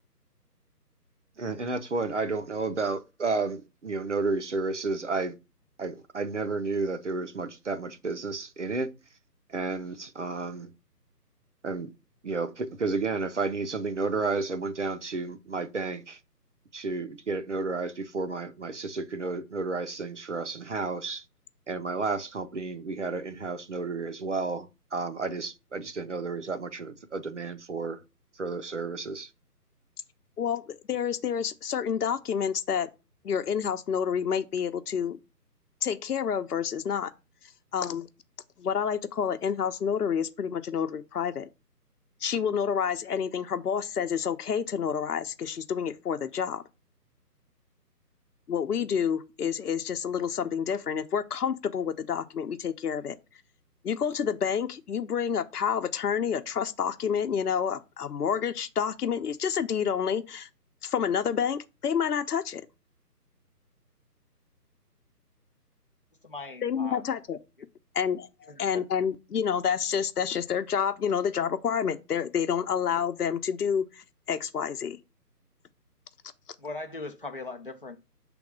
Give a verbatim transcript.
And, and that's what I don't know about, um, you know, notary services. I, I, I never knew that there was much, that much business in it. And, um, and, you know, because again, if I need something notarized, I went down to my bank to, to get it notarized before my, my sister could notarize things for us in-house. And my last company, we had an in-house notary as well. Um, I just, I just didn't know there was that much of a demand for, for those services. Well, there's, there's certain documents that your in-house notary might be able to take care of versus not. Um, what I like to call an in-house notary is pretty much a notary private. She will notarize anything her boss says it's okay to notarize because she's doing it for the job. What we do is, is just a little something different. If we're comfortable with the document, we take care of it. You go to the bank, you bring a power of attorney, a trust document, you know, a, a mortgage document. It's just a deed only from another bank. They might not touch it. My, they might uh, not touch it. And, and, and, you know, that's just, that's just their job, you know, the job requirement. They they don't allow them to do X, Y, Z. What I do is probably a lot different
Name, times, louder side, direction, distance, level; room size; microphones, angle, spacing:
voice 1, 1.4-5.4 5.8-8.9 9.5-10.7 11.6-11.9 12.2-16.2 16.7-21.2 21.7-28.0 28.4-29.3, right 3 dB, 50° right, 0.6 m, -31 dB
voice 2, 30.4-32.9 33.2-35.2 35.8-37.1 37.7-38.1 38.6-41.5 42.2-46.6 48.5-53.2 53.8-60.5 60.8-62.7 66.6-67.4 67.9-68.3 68.6-75.0, left 7 dB, 70° left, 0.8 m, -29 dB
voice 3, 66.2-67.1 68.5-68.8 76.6-78.0, left 3 dB, 35° left, 0.5 m, -39 dB
6.1 x 3.5 x 6.0 m
hypercardioid pair, 170°, 48 cm